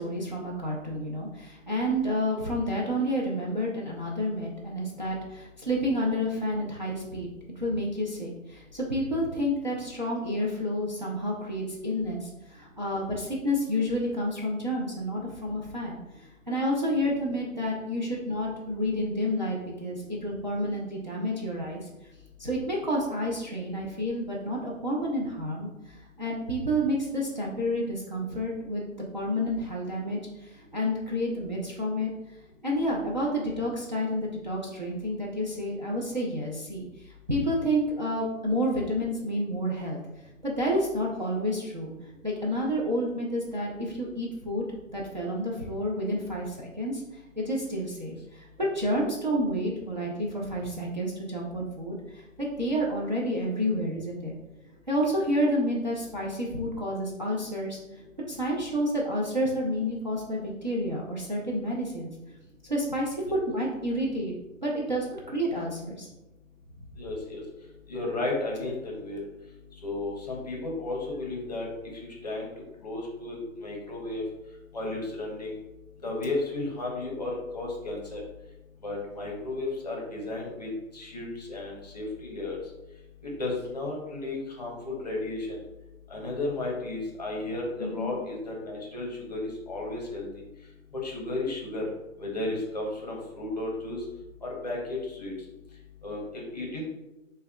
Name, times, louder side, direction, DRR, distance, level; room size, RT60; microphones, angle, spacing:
voice 1, 0.0-7.3 7.6-21.8 22.4-28.8 29.1-32.1 32.6-40.0 40.4-41.9 42.2-44.6 44.9-47.0 47.4-54.3 54.9-57.8 58.3-62.1 62.6-64.4 64.6-66.1 87.8-88.1, equal, 35° right, -4 dB, 0.4 m, -30 dB
voice 2, 67.0-67.4 67.9-69.2 69.8-71.7 72.0-72.5 72.8-74.3 74.7-75.6 76.0-78.2 78.8-82.6 83.2-85.6 86.1-90.3 91.0-91.9 92.2-94.0 94.4-95.3 96.0-96.8, left 2 dB, 30° left, -2 dB, 0.7 m, -33 dB
6.4 x 2.2 x 2.2 m, 0.97 s
hypercardioid pair, 160°, 41 cm